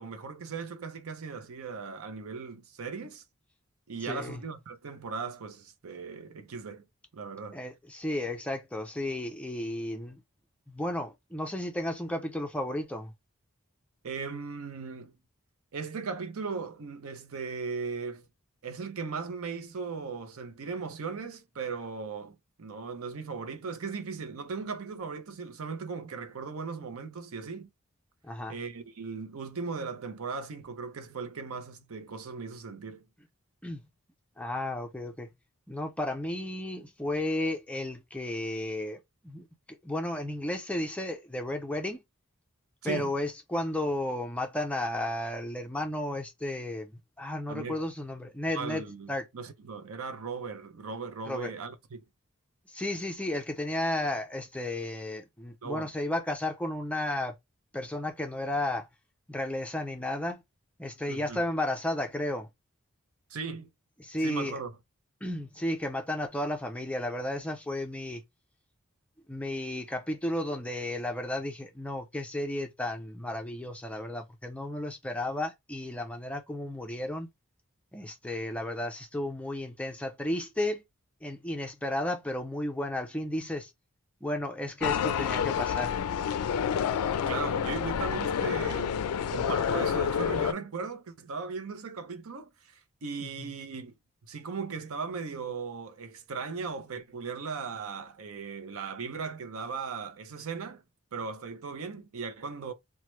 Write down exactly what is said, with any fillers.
lo mejor que se ha hecho casi casi así a, a nivel series. Y ya las Sí. últimas tres temporadas, pues, este, equis de, la verdad. Eh, sí, exacto, sí. Y bueno, no sé si tengas un capítulo favorito. Em, este capítulo, mm, este, es el que más me hizo sentir emociones, pero no, no es mi favorito. Es que es difícil. No tengo un capítulo favorito, sí, solamente como que recuerdo buenos momentos y así. Ajá. El último de la temporada cinco creo que fue el que más, este, cosas me hizo sentir. Ah, ok, ok. No, para mí fue el que, que- bueno, en inglés se dice The Red Wedding, pero Sí, es cuando matan al hermano este, ah, no recuerdo también. su nombre, Ned, Ned Al, Stark, no sé, no, era Robert, Robert, Robert, Robert. algo así. Sí, sí, sí, el que tenía, este, mm, bueno, No, se iba a casar con una persona que no era realeza ni nada, este, ya estaba ujú. embarazada, creo. Sí, sí, me Sí, acuerdo. sí, que matan a toda la familia. La verdad, esa fue mi, mi capítulo donde la verdad dije, no, qué serie tan maravillosa, la verdad, porque no me lo esperaba y la manera como murieron, este, la verdad sí estuvo muy intensa, triste, en- inesperada, pero muy buena. Al fin dices, bueno, es que esto tenía que pasar. Claro, yo, yo también este, comparto eso. De hecho, yo recuerdo que estaba viendo ese capítulo Ujú. y sí como que estaba medio extraña o peculiar la, eh, la vibra que daba esa escena, pero hasta ahí todo bien. Y ya cuando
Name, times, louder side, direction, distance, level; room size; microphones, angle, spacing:
voice 1, 0.0-3.2 3.9-6.8 7.1-7.6 14.0-15.2 15.7-18.3 18.6-27.7 28.5-33.0 42.8-43.1 47.5-47.8 48.5-52.0 55.6-55.9 61.1-61.4 63.3-63.7 64.2-64.7 87.2-89.0 89.3-93.9 94.3-100.8 101.1-102.7, right 5 dB, 75° right, 0.6 m, -38 dB
voice 2, 4.0-4.4 7.5-10.2 10.7-13.1 28.2-28.5 33.6-33.8 34.4-35.3 35.7-39.5 39.8-42.0 42.8-48.8 49.1-49.2 51.3-51.5 52.7-57.3 57.7-58.9 59.3-60.4 60.8-62.5 64.0-64.6 65.2-68.2 69.3-77.3 77.9-80.8 81.2-83.7 84.2-85.9 93.4-93.5, left 1 dB, 5° left, 0.4 m, -33 dB
sound 1, 84.8-90.5, left 8 dB, 85° left, 0.3 m, -29 dB
3.0 x 2.2 x 3.1 m
head